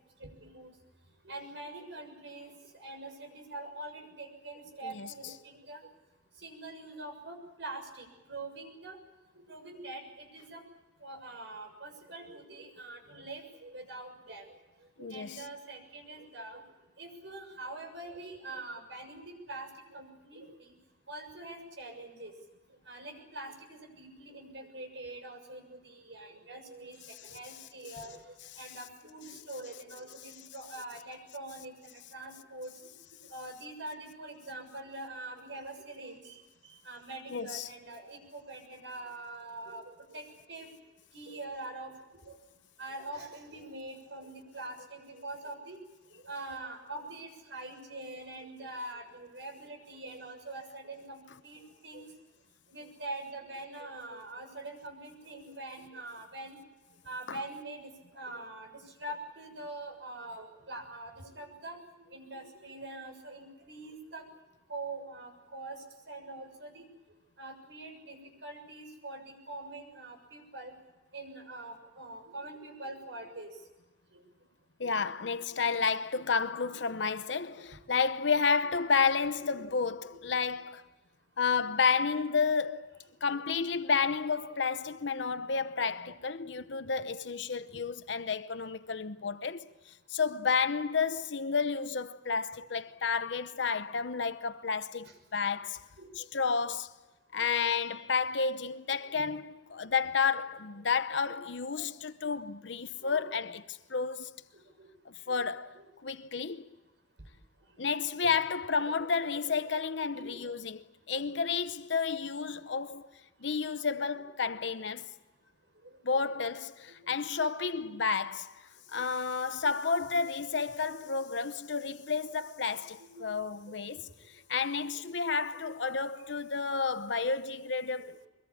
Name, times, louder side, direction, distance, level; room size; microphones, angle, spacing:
voice 1, 0.2-0.7 1.2-5.8 6.4-9.0 9.5-10.6 11.0-14.4 15.0-16.6 17.0-20.7 21.1-22.3 22.8-32.7 33.3-40.7 41.1-41.9 42.3-42.4 42.8-45.8 46.2-52.1 52.7-56.6 57.0-57.8 58.1-64.2 64.7-66.9 67.4-69.2 69.5-70.7 71.1-73.5 76.7-76.8 77.8-77.9 79.4-79.7 80.1-80.2 81.5-81.6 83.3-83.4 86.0-86.1 95.0-95.1 96.0-96.3 100.0-100.5 101.3-101.4 101.7-101.8 103.0-103.3 104.5-104.9 105.3-105.4 105.7-105.9 108.8-109.1 110.1-110.5 112.7-112.8 115.8-116.2 116.9-117.0 117.7-117.8 119.0-119.1 121.1-121.2 122.7-123.3 123.7-123.8 127.9-128.3, right 2 dB, 80° right, 6.7 m, -44 dB
voice 2, 15.0-15.4 37.3-37.7 74.8-80.8 81.4-82.9 83.2-95.9 96.2-96.9 97.3-104.3 105.1-105.7 106.0-106.7 107.8-113.1 113.4-115.1 116.0-128.2, left 5 dB, 75° left, 0.8 m, -31 dB
24.0 x 22.5 x 8.6 m
head